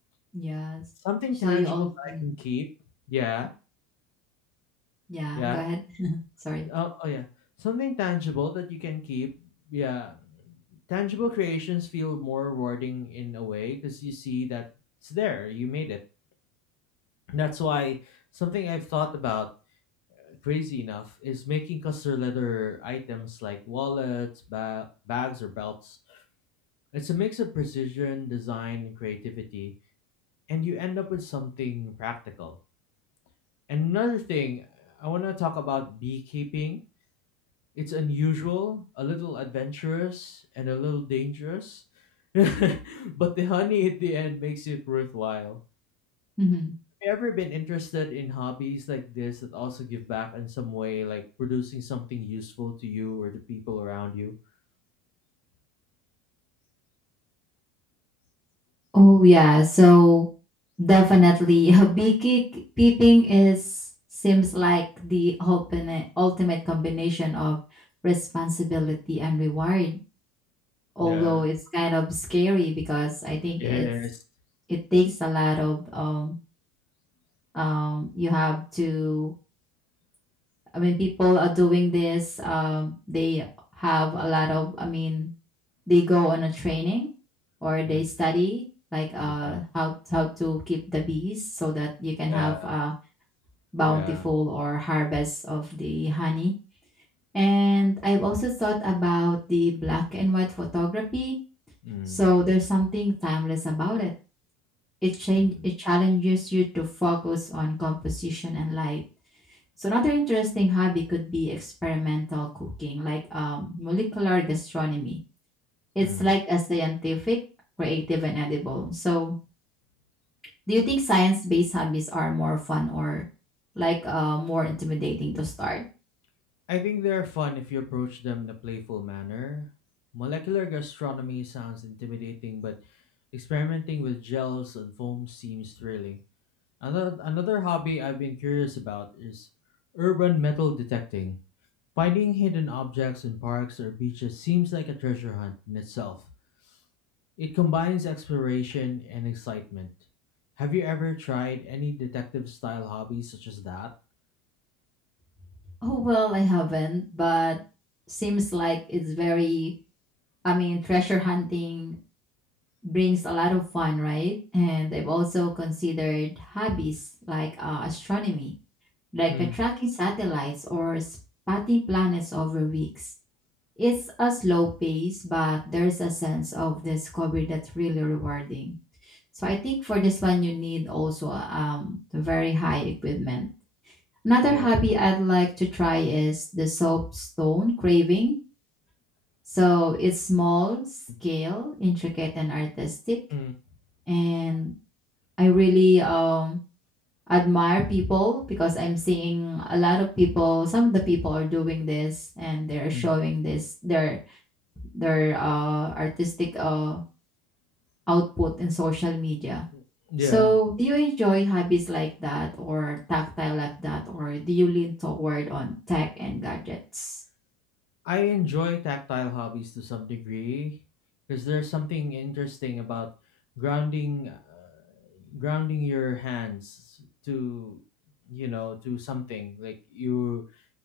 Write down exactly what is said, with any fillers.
Yes. Something Actually, all tangible of that I can keep. Yeah. yeah, go Yeah. ahead. Sorry. Oh, oh yeah. Something tangible that you can keep. Yeah. Tangible creations feel more rewarding in a way because you see that it's there. You made it. That's why something I've thought about, crazy enough, is making custom leather items like wallets, ba- bags, or belts. It's a mix of precision, design, and creativity, and you end up with something practical. And another thing, I want to talk about beekeeping. It's unusual, a little adventurous, and a little dangerous. But the honey at the end makes it worthwhile. Mhm. Have you ever been interested in hobbies like this that also give back in some way, like producing something useful to you or the people around you? Oh yeah, so definitely beekeeping is seems like the ultimate ultimate combination of responsibility and reward. Although Yeah. it's kind of scary because I think it's Yes. it takes a lot of um um you have to I mean people are doing this um they have a lot of I mean they go on a training or they study like uh Yeah. how how to keep the bees so that you can have Yeah. a Yeah. bountiful or harvest of the honey. And I've also thought about the black and white photography. Mm. So there's something timeless about it. It change it challenges you to focus on composition and light. So another interesting hobby could be experimental cooking, like um, molecular gastronomy. It's Mm. like a scientific, creative, and edible. So do you think science-based hobbies are more fun or like uh, more intimidating to start? I think they're fun if you approach them in a playful manner. Molecular gastronomy sounds intimidating, but experimenting with gels and foams seems thrilling. Another, another hobby I've been curious about is urban metal detecting. Finding hidden objects in parks or beaches seems like a treasure hunt in itself. It combines exploration and excitement. Have you ever tried any detective style hobbies such as that? Oh well, I haven't, but seems like it's very. I mean, treasure hunting brings a lot of fun, right? And I've also considered hobbies like uh, astronomy, like uh, Mm. tracking satellites or spotting planets over weeks. It's a slow pace, but there's a sense of discovery that's really rewarding. So I think for this one, you need also um very high equipment. Another Yeah. hobby I'd like to try is the soapstone craving. So it's small scale, intricate, and artistic. Mm. And I really um admire people because I'm seeing a lot of people. Some of the people are doing this and they're Mm. showing this their their uh artistic uh output in social media. Yeah. So do you enjoy hobbies like that or tactile like that or do you lean toward on tech and gadgets? I enjoy tactile hobbies to some degree because there's something interesting about grounding uh, grounding your hands to, you know, to something like you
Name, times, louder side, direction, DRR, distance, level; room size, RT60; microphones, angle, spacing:
voice 1, 0.3-0.8 1.4-2.3 5.1-6.2 6.4-6.7 46.4-46.7 58.9-60.3 60.8-63.8 64.2-67.6 68.0-70.0 71.0-73.9 74.7-76.3 77.5-79.3 80.7-83.4 83.8-85.3 85.9-87.1 87.6-88.6 88.9-92.9 93.7-96.5 97.3-101.4 102.1-104.1 105.0-109.0 109.8-115.2 116.0-117.4 117.8-119.4 120.7-123.2 123.8-125.8 155.8-157.6 158.1-159.7 160.4-162.0 162.8-167.0 167.3-168.5 169.1-171.0 171.5-172.9 173.8-173.9 174.2-178.7 179.1-183.5 184.2-188.4 189.5-190.9 191.2-193.2 194.1-194.7 195.4-196.6 197.3-204.2 204.9-207.0 208.1-209.6 210.3-217.1, left 1 dB, 5° left, -6 dB, 0.6 m, -24 dB
voice 2, 1.0-2.7 3.1-3.5 5.3-5.6 6.7-7.3 7.6-9.3 9.7-10.2 10.5-10.6 10.9-14.6 15.0-16.0 17.3-19.5 20.2-26.2 26.9-29.7 30.5-32.6 33.7-34.6 35.0-36.8 37.8-41.8 42.3-45.6 47.0-54.3 71.0-71.4 73.6-74.1 87.8-88.0 89.2-89.6 92.3-92.7 93.8-94.2 101.8-102.2 105.3-105.7 116.0-116.3 126.7-129.7 130.1-132.7 133.3-136.2 136.8-139.5 139.9-141.4 142.0-146.2 147.4-149.9 150.6-153.9 169.3-169.6 184.5-184.7 193.3-193.5 202.9-203.1 209.7-209.8 210.1-210.5 218.0-220.7 221.3-223.1 223.6-224.8 225.1-227.0 227.2-227.8 228.3-230.4, left 8 dB, 70° left, 6 dB, 0.5 m, -29 dB
2.4 x 2.2 x 2.9 m, 0.32 s
cardioid pair, 170°, 0 cm